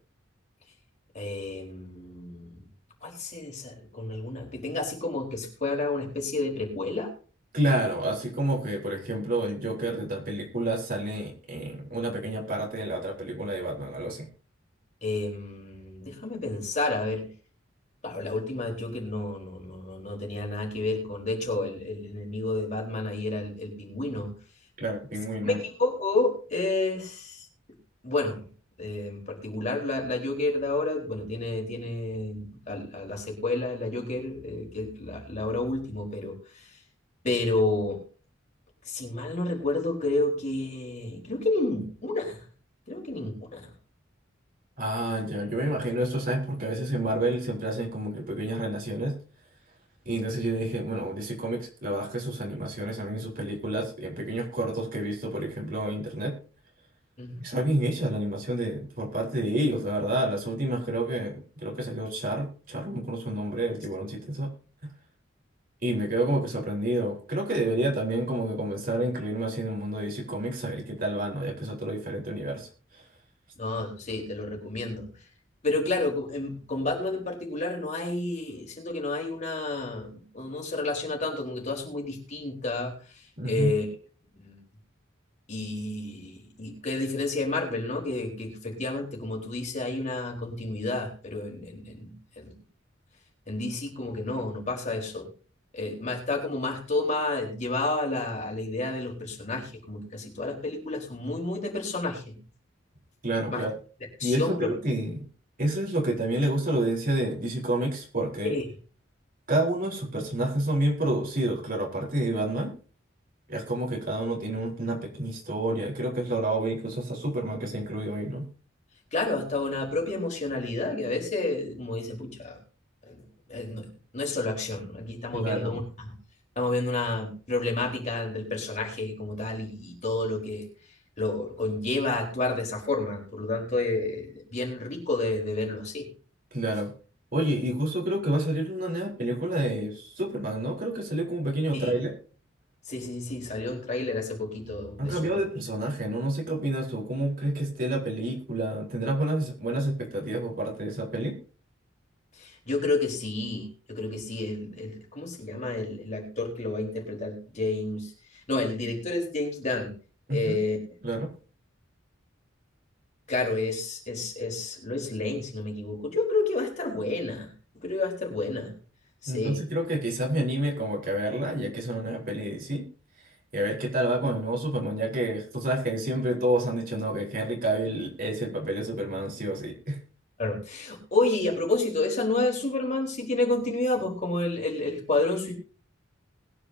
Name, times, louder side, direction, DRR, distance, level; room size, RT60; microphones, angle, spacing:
voice 1, 1.1-2.5 3.0-7.1 15.0-17.3 18.0-24.4 25.4-27.5 28.0-28.5 28.8-36.4 37.2-38.0 38.9-42.5 42.9-43.7 57.2-57.4 73.6-75.1 75.6-83.0 83.5-83.9 84.4-84.6 85.5-92.5 93.5-95.3 95.7-102.4 103.5-103.7 104.2-104.7 108.4-108.6 119.1-122.6 123.1-123.2 123.5-126.1 126.6-130.7 131.2-136.1 141.7-141.9 142.9-145.4 152.4-158.1 158.5-159.9 160.3-160.8 163.3-168.8 169.2-169.6 180.4-185.5, left 2 dB, 40° left, 0 dB, 4.3 m, -30 dB
voice 2, 7.5-14.3 24.8-25.6 44.8-49.2 50.0-56.4 57.4-64.5 64.8-64.9 65.8-72.7 72.9-73.0 83.4-83.7 103.2-103.7 104.2-105.3 105.6-108.5 109.5-112.7 113.5-118.5 125.3-125.8 136.5-136.9 137.3-142.1 145.0-151.4 160.3-160.6 161.0-161.3 169.3-172.9 173.5-180.0, right 1 dB, 50° right, 0 dB, 4.4 m, -29 dB
21.0 x 10.0 x 2.8 m, 0.38 s
head